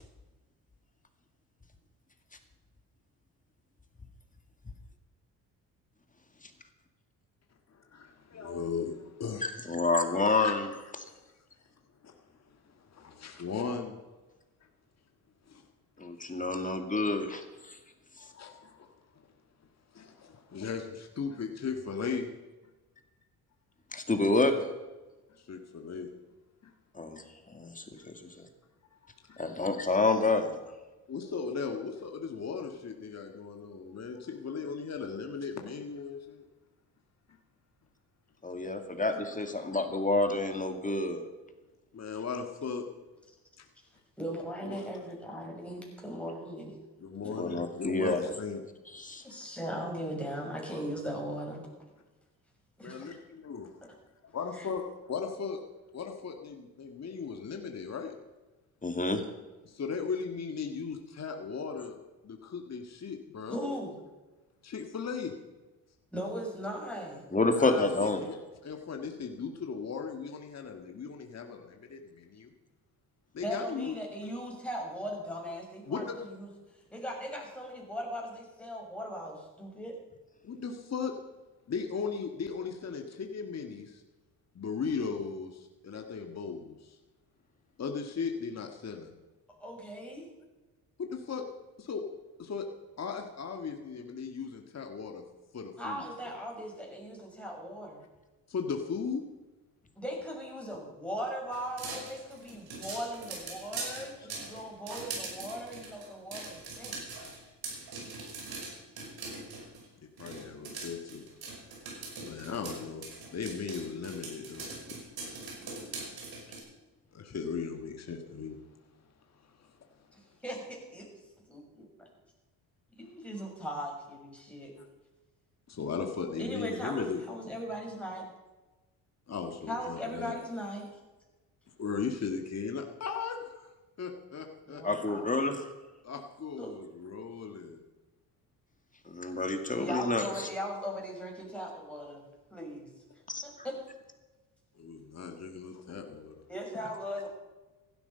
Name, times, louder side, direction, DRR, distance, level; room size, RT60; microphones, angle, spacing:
voice 1, 7.7-9.5 9.9-10.6 11.1-11.2 12.0-12.2 12.6-14.0 15.5-15.6 16.0-16.1 18.2-19.3 19.9-22.3 25.3-26.1 26.6-26.7 28.0-28.1 28.9-29.4 31.1-36.4 41.9-42.8 43.6-43.7 44.6-44.8 47.0-48.6 49.3-49.4 52.8-53.8 54.2-55.6 55.9-58.1 59.6-62.0 62.2-63.6 64.6-65.3 67.5-72.5 73.3-73.9 75.9-76.2 80.4-81.1 81.7-84.0 84.6-87.0 87.8-89.1 91.0-91.4 91.8-92.0 92.4-92.7 93.0-95.2 95.5-96.1 98.5-99.2 104.2-104.3 110.2-111.2 112.2-113.0 113.3-114.7 117.1-118.6 119.4-120.1 124.8-124.9 125.7-127.2 129.3-130.4 131.8-133.7 134.0-134.8 136.0-137.8 144.8-146.4, left 5 dB, 40° left, 4 dB, 1.8 m, -37 dB
voice 2, 9.7-10.7 16.0-17.8 23.9-24.5 27.0-27.2 27.5-28.1 29.4-30.6 38.4-41.3 47.4-48.3 48.9-49.2 58.8-59.2 67.3-68.2 134.8-135.6 139.1-140.5 143.3-143.4, left 2 dB, 20° left, 6 dB, 2.2 m, -28 dB
voice 3, 44.2-46.8 49.2-51.6 52.8-53.1 54.5-54.7 63.5-64.0 66.1-67.2 73.4-76.5 76.9-79.9 89.6-90.3 95.8-98.1 100.0-107.0 120.1-121.1 121.5-122.1 123.0-124.7 126.4-128.2 129.7-130.9 134.7-135.4 136.6-136.7 139.7-142.2 142.5-142.9 143.4-143.8 146.5-147.3, equal, 5° left, -1 dB, 6.3 m, -39 dB
sound 1, 101.5-109.8 110.2-116.6, right 3 dB, 65° right, 5.5 m, -42 dB
16.0 x 12.5 x 5.6 m, 1.1 s
cardioid pair, 85°, 40 cm